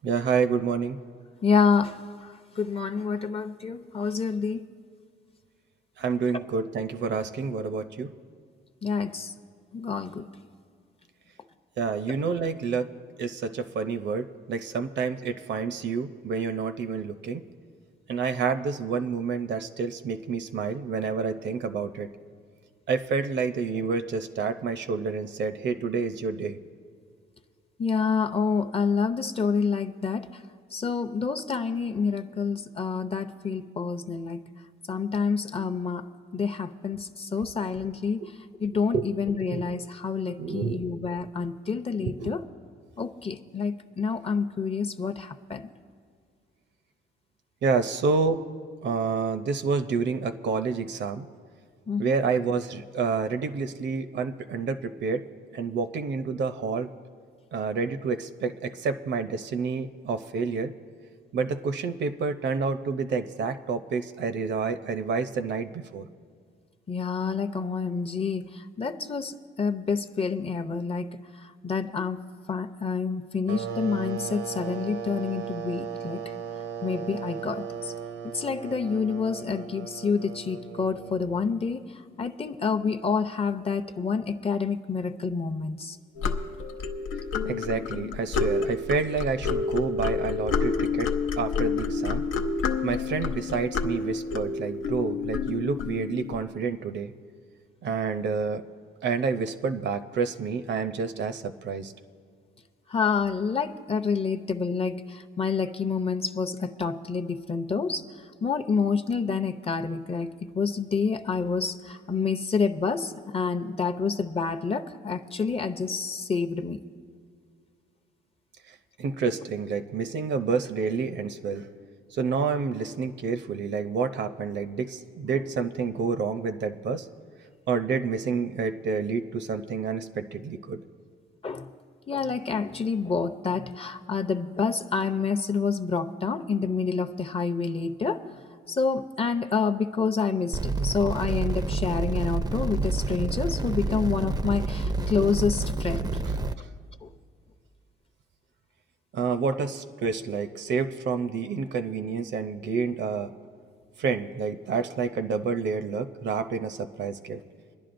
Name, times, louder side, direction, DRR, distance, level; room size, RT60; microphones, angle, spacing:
voice 1, 0.0-1.0 6.0-8.1 11.8-12.9 13.2-17.4 18.1-22.1 22.9-26.6 38.2-38.3 38.9-39.1 39.5-39.6 40.4-40.8 42.0-42.3 47.6-48.4 48.8-51.3 52.0-55.2 55.5-56.9 57.5-60.7 61.3-66.1 87.4-91.1 91.4-92.2 92.8-97.1 97.8-98.6 99.0-101.9 119.0-121.7 122.1-127.1 127.7-130.8 146.6-146.7 149.1-153.3 154.0-157.4, right 5 dB, 65° right, 9 dB, 0.7 m, -29 dB
voice 2, 1.4-4.6 6.3-6.4 8.8-9.3 9.7-10.3 27.8-30.3 30.7-34.4 34.9-36.1 36.3-38.2 38.6-42.4 43.0-45.7 51.9-52.2 66.9-76.3 76.8-77.9 78.3-81.8 82.2-86.0 102.9-108.0 108.4-116.8 125.3-125.4 131.4-131.7 132.1-138.3 138.7-146.1 147.0-147.1, left 5 dB, 30° left, 7 dB, 0.6 m, -28 dB
sound 1, 73.5-81.9, right 7 dB, 90° right, 1.0 m, -37 dB
sound 2, 86.2-96.4, left 5 dB, 85° left, 0.7 m, -29 dB
earth on fire, 140.5-146.5, right 3 dB, 20° right, 0.5 m, -28 dB
28.0 x 10.5 x 2.6 m, 2.1 s
cardioid pair, 90°, 20 cm